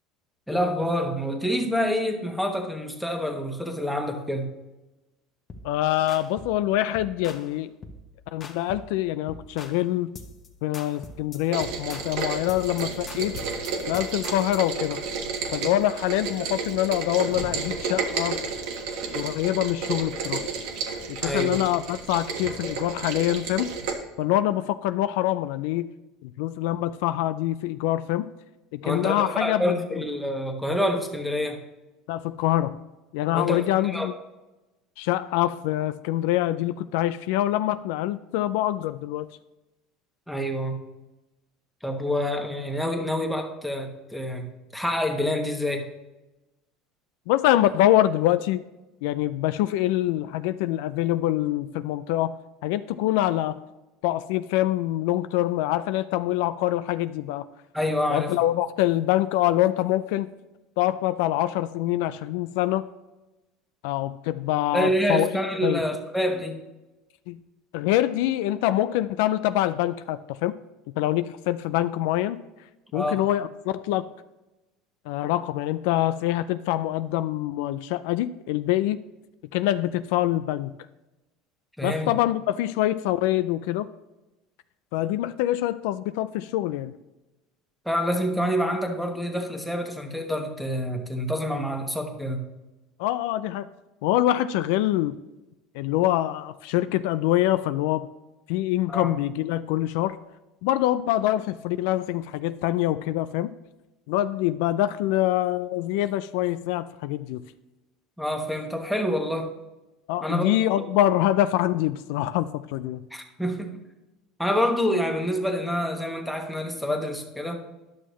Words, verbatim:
إيه الأخبار؟ ما قلتليش بقى إيه طموحاتك للمستقبل والخطط اللي عندك وكده؟ آه بص، هو الواحد يعني انا نقلت، يعني انا كنت شغال في اسكندريه او في منطقه معينه. لما اترقيت نقلت القاهره وكده. فاللي هو انا حاليا طموحاتي ان انا ادور ان انا اجيب شقه قريبه من الشغل بصراحه. الفكره ان أيوه. انا بدفع كتير في الايجار حاليا، فاهم؟ فاللي هو انا بفكر ان هو حرام، انا ليه الفلوس اللي انا بدفعها دي في ايجار، فاهم؟ هو أنت لكنها بتدفع حاجه إيجار في ب... القاهرة ولا في اسكندرية؟ لا، في القاهره. يعني انا وأنت اوريدي بتفكر. عندي شقة في اسكندرية، دي اللي كنت عايش فيها، ولما اتنقلت بأجر دلوقتي. أيوه. طب و يعني ناوي ناوي بقى ت... ت... يعني تحقق البلان دي إزاي؟ بس أنا بدور دلوقتي، يعني بشوف إيه الحاجات الافيلبل في المنطقة، حاجات تكون على تقسيط، فاهم؟ لونج تيرم، عارف اللي هي التمويل العقاري والحاجات دي بقى. أيوه يعني أنت لو عارفها. رحت البنك، اه لو أنت ممكن تقعد مثلا عشر سنين، عشرين سنة، أو ده بتبقى اللي هي إسكان بفوائد حلوة. الشباب دي. غير دي انت ممكن تعمل تبع البنك حتى، فاهم؟ انت لو ليك حساب في بنك معين، ممكن هو أه. يقسط لك آه، رقم. يعني انت سي هتدفع مقدم الشقة دي، الباقي كأنك بتدفعه للبنك. بس فهمت. طبعا بيبقى فيه شوية فوائد وكده، فدي محتاجة شوية تظبيطات في الشغل يعني. فلازم كمان يبقى عندك برضو إيه دخل ثابت عشان تقدر ت... تنتظم مع الأقساط وكده. اه اه دي حاجة. وهو الواحد شغال اللي هو في شركة أدوية، فاللي هو في انكم أه. بيجي لك كل شهر. برضه هو بقى ادور في فريلانسنج في حاجات تانية وكده، فاهم؟ اللي هو يبقى دخل آه، زيادة شوية يساعد في الحاجات دي. أه فهمت. طب حلو والله. اه أنا دي برضو أكبر هدف عندي بصراحة الفترة دي. انا برضو يعني بالنسبه لان انا زي ما انت عارف ان انا لسه بدرس وكده.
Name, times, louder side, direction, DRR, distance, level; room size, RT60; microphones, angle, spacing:
voice 1, 0.5-4.5 21.2-21.6 28.8-31.6 33.3-34.1 40.3-40.8 41.8-44.5 44.7-45.9 57.7-58.3 64.7-66.6 72.9-73.2 81.8-82.1 87.8-92.4 98.9-99.1 108.2-109.5 110.2-110.5 110.8-110.9 113.1-113.8 114.4-117.6, equal, ahead, 2 dB, 1.2 m, -27 dB
sound 1, 5.5-5.7 6.1-6.6 6.9-7.5 7.8-8.1 8.4-9.0 9.3-9.8 10.2-10.5 10.7-14.7, left 3 dB, 30° left, 1.0 m, -43 dB
voice 2, 5.6-7.7 8.3-10.2 10.6-13.3 13.9-15.0 15.5-18.4 19.1-20.4 21.1-23.7 24.2-25.9 26.2-28.3 28.7-29.8 32.1-32.7 33.1-34.1 35.0-39.3 47.3-48.6 49.0-52.3 52.6-53.6 54.0-57.5 58.1-60.3 60.8-62.9 63.8-65.3 65.6-65.8 67.3-67.4 67.7-70.5 71.0-72.4 72.9-74.1 75.1-79.0 79.5-80.7 81.8-83.9 84.9-86.9 93.0-93.7 94.0-95.2 95.7-98.1 98.5-100.2 100.6-103.5 104.1-107.4 110.1-113.0, left 14 dB, 75° left, 13 dB, 0.3 m, -25 dB
Rain, 11.5-23.9, right 5 dB, 75° right, 1.3 m, -32 dB
11.0 x 6.3 x 3.1 m, 1.0 s
supercardioid pair, 115°, 0 cm